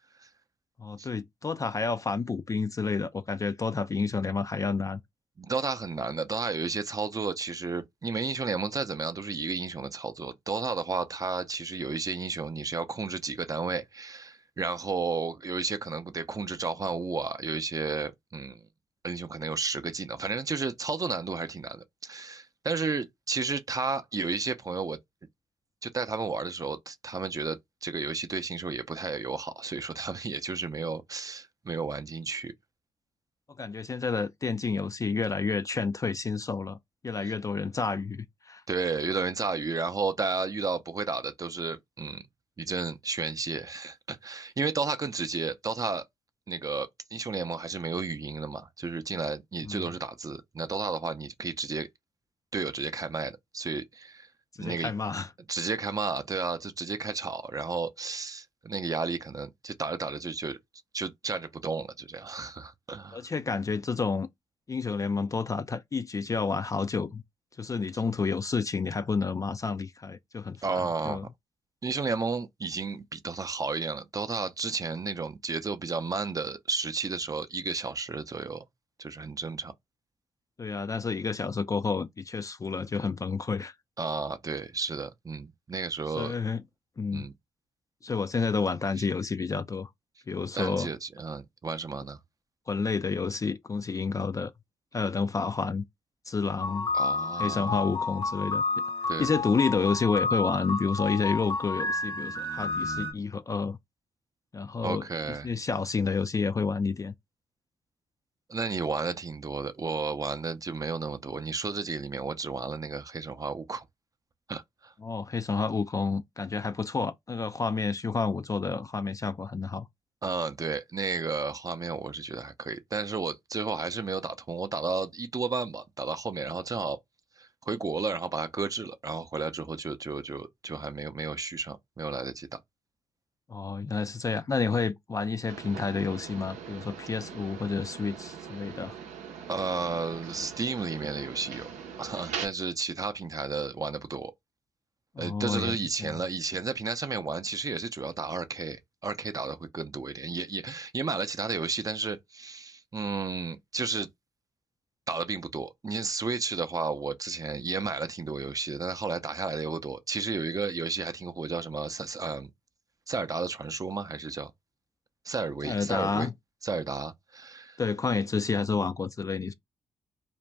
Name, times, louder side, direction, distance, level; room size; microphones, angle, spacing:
voice 1, 0.8-5.0 33.6-36.8 37.0-38.6 49.6-49.8 54.6-55.3 63.1-64.3 64.7-67.2 67.6-71.3 80.6-83.7 86.2-86.6 87.0-87.3 88.0-89.9 90.3-90.9 92.7-94.5 94.9-95.8 96.3-96.9 97.4-98.6 99.2-103.8 104.5-107.1 115.0-119.9 133.5-139.0 145.1-146.2 165.6-166.3 167.8-169.5, left 4 dB, 25° left, 0.3 m, -30 dB
voice 2, 5.4-18.6 19.0-25.0 25.8-32.5 37.2-37.3 38.7-42.2 42.6-46.0 46.5-51.9 52.5-54.3 54.6-54.9 55.5-60.6 60.9-63.3 70.6-71.2 71.8-78.7 79.0-79.7 84.0-86.3 87.1-87.3 90.5-92.2 96.9-97.8 99.1-99.3 104.8-105.5 108.5-113.8 114.5-114.9 120.2-127.0 127.4-132.6 139.5-141.7 142.0-144.3 145.2-154.1 155.1-162.5 163.1-164.5 165.2-166.3 166.6-167.8, right 4 dB, 30° right, 0.5 m, -32 dB
sound 1, 96.6-103.1, left 3 dB, 45° left, 0.8 m, -30 dB
sound 2, 135.5-142.5, right 7 dB, 80° right, 0.6 m, -41 dB
2.5 x 2.2 x 3.2 m
supercardioid pair, 60°, 12 cm